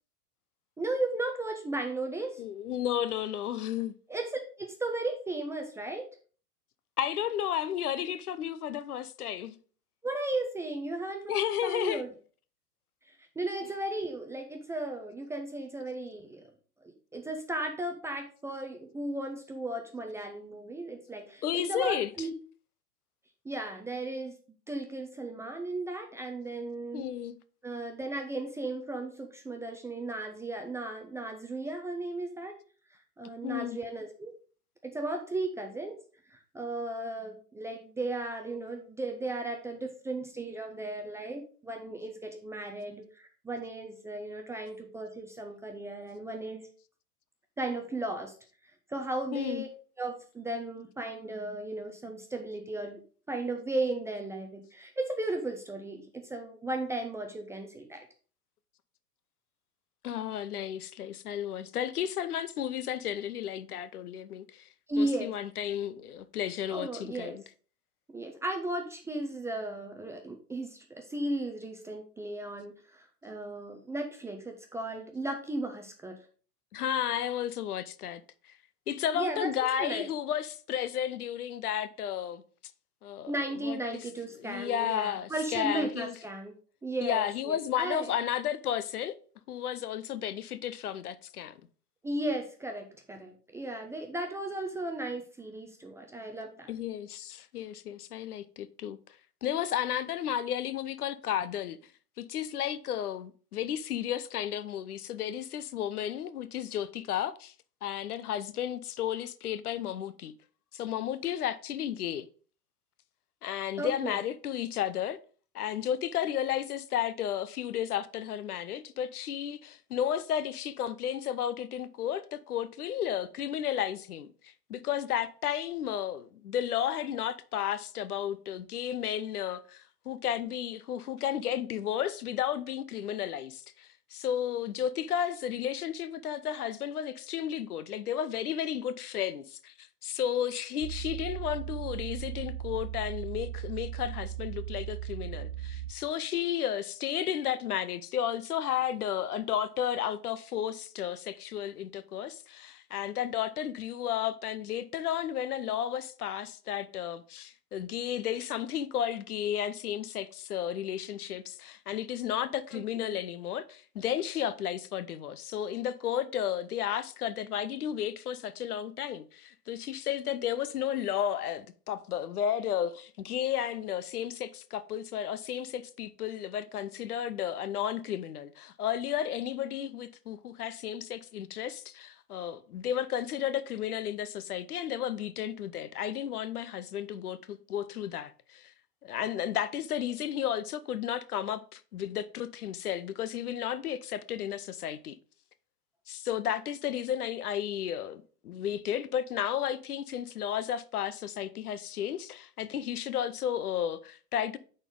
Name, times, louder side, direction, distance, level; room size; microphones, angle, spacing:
voice 1, 0.8-2.4 4.1-6.1 10.0-12.1 13.1-16.5 16.8-22.3 23.4-24.3 24.7-27.0 27.6-32.6 33.2-34.3 34.8-36.0 36.3-46.7 47.6-48.3 48.9-49.7 50.0-53.0 53.3-58.1 64.9-65.3 66.7-67.4 68.1-76.2 79.1-79.5 79.8-80.1 83.3-86.5 86.8-88.1 92.0-96.7 113.8-114.2 162.7-163.2, right 2 dB, 5° right, 0.4 m, -35 dB
voice 2, 2.4-3.9 7.0-9.6 11.3-12.0 21.4-22.1 26.9-27.4 33.4-33.8 49.3-49.6 60.0-64.7 65.0-67.4 76.7-78.2 78.9-82.4 83.0-83.3 83.6-84.0 84.4-86.1 87.0-89.2 89.5-91.6 96.7-99.0 99.4-101.8 102.2-107.5 107.8-110.3 110.7-112.3 113.4-115.2 115.5-188.7 189.0-195.2 196.1-204.6, left 10 dB, 70° left, 0.7 m, -33 dB
sound 1, 140.8-145.9, right 11 dB, 60° right, 0.8 m, -37 dB
8.9 x 4.1 x 3.8 m
figure-of-eight pair, 100°, 47 cm